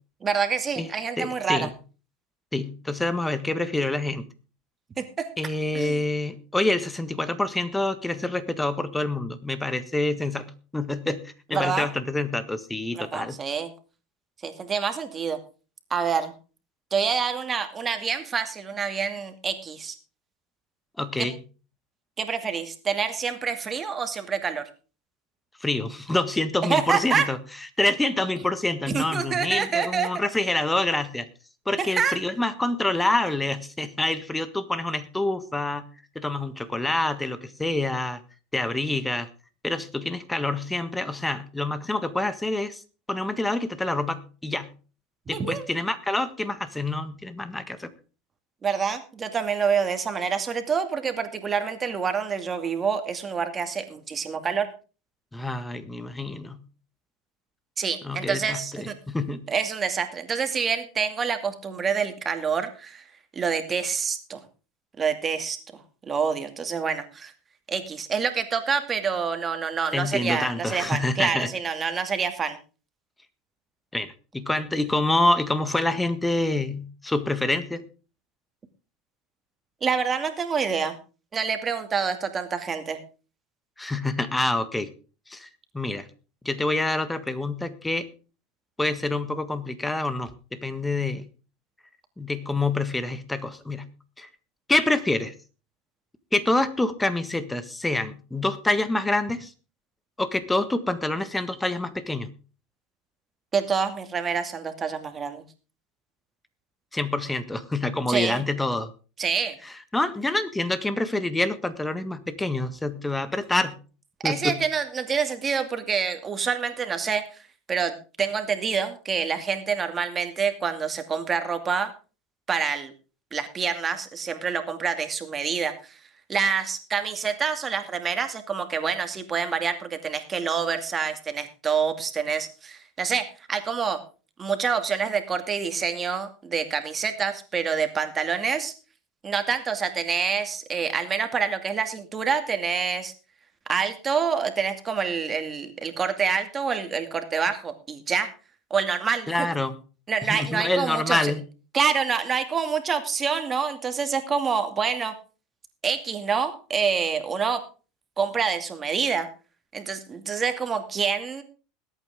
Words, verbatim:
¿Verdad que sí? Hay gente Este, muy rara. sí, sí. Entonces vamos a ver qué prefirió la gente. Eh, oye, el sesenta y cuatro por ciento quiere ser respetado por todo el mundo. Me parece sensato. Me parece ¿Verdad? bastante sensato, sí, ¿Verdad? total. Sí. Sí, este tiene más sentido. A ver, te voy a dar una, una bien fácil, una bien X. Ok, ¿Qué, qué preferís? ¿Tener siempre frío o siempre calor? frío, doscientos mil por ciento, trescientos mil por ciento. No, no, ni un refrigerador, gracias. Porque el frío es más controlable. O sea, el frío tú pones una estufa, te tomas un chocolate, lo que sea, te abrigas. Pero si tú tienes calor siempre, o sea, lo máximo que puedes hacer es poner un ventilador y quitarte la ropa y ya. Después tienes más calor, ¿qué más haces? No tienes más nada que hacer. ¿Verdad? Yo también lo veo de esa manera, sobre todo porque particularmente el lugar donde yo vivo es un lugar que hace muchísimo calor. Ay, me imagino. Sí, No, qué entonces desastre. es un desastre. Entonces, si bien tengo la costumbre del calor, lo detesto, lo detesto, lo odio. Entonces, bueno, X, es lo que toca, pero no, no, no, Te no entiendo sería, no tanto. sería fan. Claro, sí, no, no, no sería fan. Bueno, ¿y cuánto, y cómo, y cómo fue la gente, sus preferencias? La verdad no tengo idea. No le he preguntado esto a tanta gente. Ah, ok. Mira, yo te voy a dar otra pregunta que puede ser un poco complicada o no. Depende de, de cómo prefieras esta cosa. Mira, ¿qué prefieres? ¿Que todas tus camisetas sean dos tallas más grandes o que todos tus pantalones sean dos tallas más pequeños? Que todas mis remeras sean dos tallas más grandes. cien por ciento, la comodidad Sí, ante todo. sí. No, yo no entiendo quién preferiría los pantalones más pequeños. O sea, te va a apretar. Eh, sí, es que no, no tiene sentido porque usualmente, no sé, pero tengo entendido que la gente normalmente cuando se compra ropa para el- las piernas siempre lo compra de su medida. Las camisetas o las remeras es como que, bueno, sí pueden variar porque tenés que el oversize, tenés tops, tenés, no sé, hay como muchas opciones de corte y diseño de camisetas, pero de pantalones no tanto, o sea, tenés, eh, al menos para lo que es la cintura, tenés alto, tenés como el, el- el corte alto o el, el corte bajo y ya, o el normal. Claro, No, no hay, no hay el como mucha opción. normal. Claro, no, no hay como mucha opción, ¿no? Entonces es como, bueno, X, ¿no? Eh, uno compra de su medida. Entonces, entonces es como, ¿quién?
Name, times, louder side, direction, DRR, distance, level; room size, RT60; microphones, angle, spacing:
voice 1, 0.2-1.7 5.0-5.3 5.7-6.0 11.5-11.9 12.9-13.7 14.4-15.4 15.9-16.3 16.9-19.9 21.2-21.3 22.2-24.7 26.6-27.3 28.9-30.1 32.0-32.2 45.3-45.7 48.6-54.7 57.8-58.9 59.5-63.1 63.4-64.4 65.0-67.3 67.7-72.6 79.8-81.0 81.3-83.0 103.5-105.4 108.1-108.4 109.2-109.6 114.2-117.2 117.7-121.9 122.5-122.9 123.3-126.0 126.3-134.0 134.4-138.7 139.2-143.1 143.7-148.3 148.7-149.3 150.1-151.3 151.7-155.1 155.8-157.6 158.2-159.3 159.7-161.4, right 6 dB, 25° right, 7 dB, 2.4 m, -27 dB
voice 2, 1.2-1.7 2.5-4.3 5.4-13.4 21.0-21.4 25.6-27.4 27.8-31.3 31.6-35.8 36.1-38.2 38.5-39.3 39.6-42.8 43.1-44.7 45.3-47.9 55.3-56.6 58.0-59.4 69.9-71.5 73.9-77.8 83.8-84.9 85.3-85.5 85.7-86.1 86.4-88.1 88.8-91.3 92.2-93.9 94.2-94.3 94.7-95.3 96.3-99.5 100.2-102.3 106.9-108.9 109.6-113.8 114.2-114.6 149.3-149.7 150.2-151.4, left 2 dB, 10° left, 12 dB, 1.6 m, -27 dB
21.0 x 9.0 x 3.7 m, 0.35 s
supercardioid pair, 110°, 0 cm